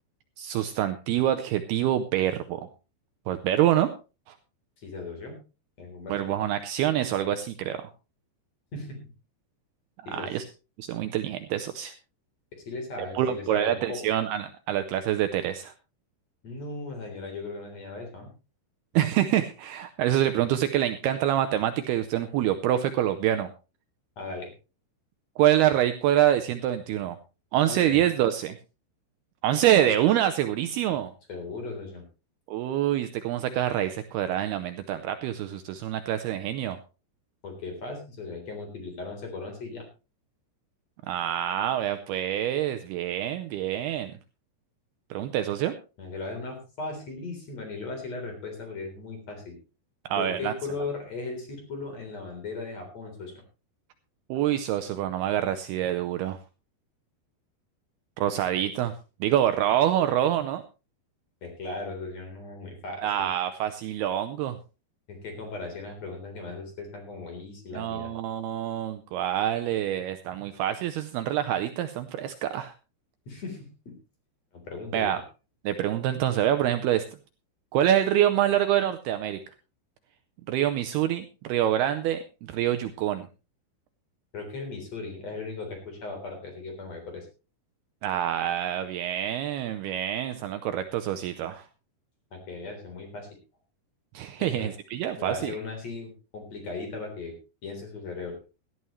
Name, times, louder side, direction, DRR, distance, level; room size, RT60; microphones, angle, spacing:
voice 1, 0.4-2.7 3.3-3.9 4.3-4.4 6.1-7.9 10.1-10.4 10.8-11.9 13.1-15.7 18.9-23.5 25.4-27.2 27.5-28.6 29.4-31.1 32.5-36.8 41.1-44.1 45.1-45.7 50.1-50.5 54.3-56.4 58.2-58.9 59.2-60.6 63.0-64.6 67.7-72.7 74.9-75.2 75.6-77.0 77.7-79.4 80.5-83.3 88.0-91.6 94.1-95.5, right 11 dB, 80° right, 9 dB, 2.4 m, -26 dB
voice 2, 4.8-5.4 5.8-6.3 8.7-9.0 10.1-10.3 12.5-14.0 16.4-18.3 24.2-24.5 27.7-28.0 30.9-31.0 31.3-32.0 37.4-39.9 46.0-49.6 50.1-53.3 61.4-63.3 65.1-68.1 73.3-74.0 74.6-75.2 84.3-87.3 92.3-93.3 94.4-94.7 95.2-97.3 97.6-98.4, left 3 dB, 40° left, 3 dB, 4.5 m, -37 dB
17.0 x 12.5 x 3.1 m, 0.31 s
omnidirectional pair, 5.1 m